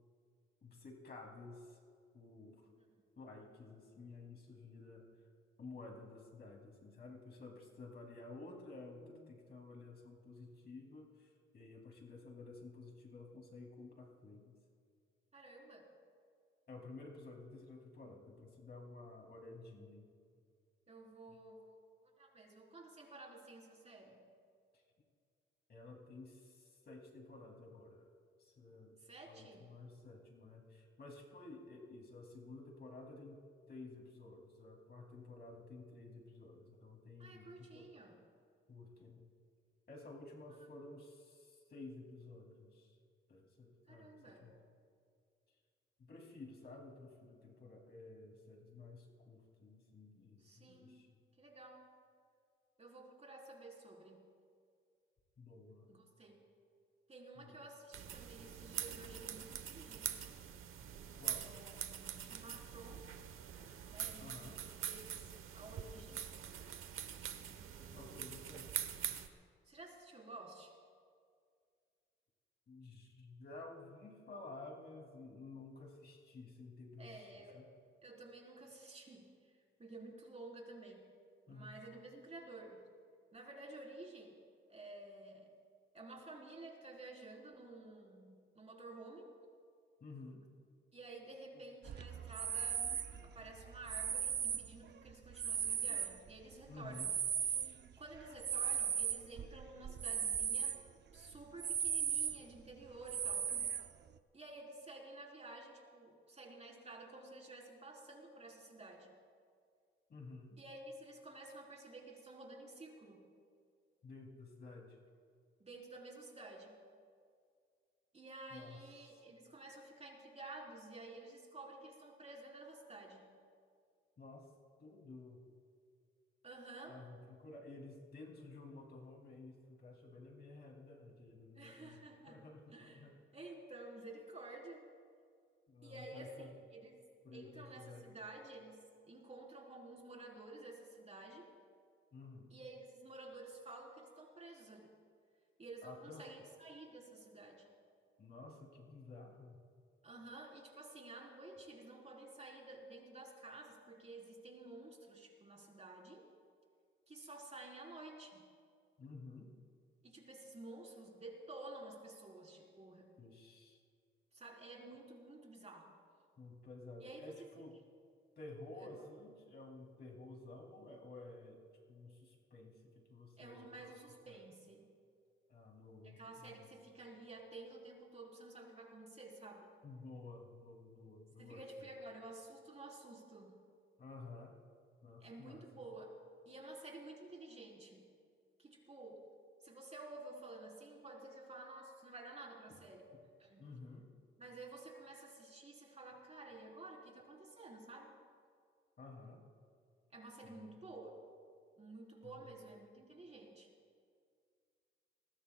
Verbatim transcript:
obcecadas por likes, assim, aí isso vira a moeda da cidade, assim, sabe? A pessoa precisa avaliar a outra, a outra tem que ter uma avaliação positiva, e aí a partir dessa avaliação positiva ela consegue comprar coisas. Caramba! É o primeiro episódio da terceira temporada, depois você dá uma olhadinha. Eu vou botar mesmo. Quantas temporadas tem essa série? Ela tem sete temporadas agora. Sete? Mais sete, mas, mas tipo, é isso, a segunda temporada tem três episódios, a quarta temporada tem três episódios, então tem... Ah, é curtinho. Curto. Essa última foram seis episódios. Caramba. Eu prefiro, sabe? Eu prefiro temporada, é, séries mais curtas, assim. De, Sim, de... que legal. Eu vou procurar saber sobre. Boa. Gostei. Tem uma que eu assisti também esse dia, eu achei muito bonita. É, Matou, né? Uhum. A Origem. Você já assistiu Lost? Já ouvi falar, mas nunca assisti sem ter pensado. É, eu também nunca assisti, porque é muito longa também. Uhum. Mas é do mesmo criador. Na verdade, a Origem é... É uma família que tá viajando num, num motorhome. Uhum. E aí, de repente, na estrada aparece uma árvore impedindo que eles continuassem a viagem. E aí eles retornam. Uhum. Quando eles retornam, eles entram numa cidadezinha super pequenininha, de interior e tal. E aí eles seguem na viagem, tipo, seguem na estrada como se eles estivessem passando por essa cidade. Uhum. E aí nisso eles começam a perceber que eles estão rodando em círculo. Dentro da cidade? Dentro da mesma cidade. E aí Nossa. Eles começam a ficar intrigados e aí eles descobrem que eles estão presos dentro da cidade. Nossa, tudo. Aham. Uhum. Procurar. E eles dentro de um motorhome, aí isso encaixa bem na minha realidade. Então, misericórdia. Não, e aí assim, eles entram nessa cidade, eles encontram com alguns moradores dessa cidade. Uhum. E aí esses moradores falam que eles estão presos ali. E eles não ah, conseguem não. sair dessa cidade. Nossa, que bizarro. Aham, uhum. E tipo assim, à noite eles não podem sair dentro das casas, porque existem monstros, tipo, na cidade, que só saem à noite. Uhum. E tipo, esses monstros detonam as pessoas, tipo... Ixi. Sabe, é muito, muito bizarro. Muito pesado. E aí é você... tipo, terror, é. assim, é um terrorzão ou é, ou é tipo um suspense? Que, que você... É um, mais um suspense. Ah, é aquela série que você fica ali atento o tempo todo, você não sabe o que vai acontecer, sabe? Boa, boa, boa. Você fica tipo, e agora? Eu assusto ou não assusto? Aham. Uhum. É muito boa. E é uma série muito inteligente. Que, tipo, se você ouve eu falando assim, pode ser que você fale, nossa, isso não vai dar nada pra série. Uhum. Mas aí você começa a assistir e você fala, cara, e agora? O que tá acontecendo, sabe? Aham. Uhum. É uma série muito boa. Muito boa mesmo, é muito inteligente.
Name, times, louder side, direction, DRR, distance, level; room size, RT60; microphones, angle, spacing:
voice 1, 0.6-1.8 2.1-2.6 3.2-5.1 5.6-14.5 16.7-20.1 21.3-21.4 24.7-24.8 25.7-28.1 28.4-29.0 29.3-33.4 33.7-37.9 38.7-39.2 39.9-43.0 43.3-44.1 44.4-44.5 46.0-51.2 55.4-55.9 57.4-57.6 61.2-61.5 64.2-64.6 67.9-68.7 72.7-77.6 81.5-81.7 90.0-90.4 91.5-91.6 96.7-97.1 110.1-110.6 114.0-115.0 118.5-118.8 124.2-124.5 124.8-125.4 126.9-132.0 132.3-133.1 135.7-136.5 137.2-138.2 142.1-142.5 145.8-146.5 148.2-149.6 159.0-159.5 163.2-163.8 166.4-167.8 168.4-171.6 171.9-173.9 174.3-174.4 175.5-176.7 179.8-181.9 184.0-184.6 185.0-185.7 192.7-192.8 193.6-194.1 199.0-199.5 200.4-200.8 202.2-202.5, left 3 dB, 50° left, 1 dB, 2.7 m, -53 dB
voice 2, 15.3-15.9 20.9-21.8 22.0-24.2 29.0-29.7 37.2-38.2 43.9-44.5 50.4-51.0 51.4-51.9 52.8-54.3 55.9-56.4 57.1-60.3 61.4-63.0 63.9-66.3 67.5-68.4 69.6-70.7 77.0-77.6 78.0-79.3 79.8-81.1 81.5-82.8 83.3-84.4 84.7-85.5 85.9-89.3 90.9-92.9 93.2-97.2 98.0-100.8 101.1-103.5 104.3-109.1 110.6-113.3 115.6-116.8 118.1-123.3 126.4-127.0 131.5-132.4 132.7-134.9 135.8-137.0 137.3-141.5 142.5-144.9 145.6-147.7 150.0-156.3 157.1-158.5 160.0-163.1 164.3-166.0 167.0-167.2 168.8-168.9 173.4-174.9 176.0-179.7 181.4-183.6 185.2-186.2 186.5-188.1 188.6-189.3 189.6-193.1 193.4-193.7 194.4-198.2 200.1-201.2 201.8-203.7, right 2 dB, 30° right, -1 dB, 3.8 m, -53 dB
sound 1, 57.9-69.3, right 9 dB, 80° right, 1.0 m, -44 dB
sound 2, 91.9-96.5 96.9-100.8 101.2-101.3 101.6-102.6 103.1-104.1, right 8 dB, 55° right, 0.7 m, -37 dB
27.0 x 20.5 x 2.3 m, 2.1 s
cardioid pair, 85°, 21 cm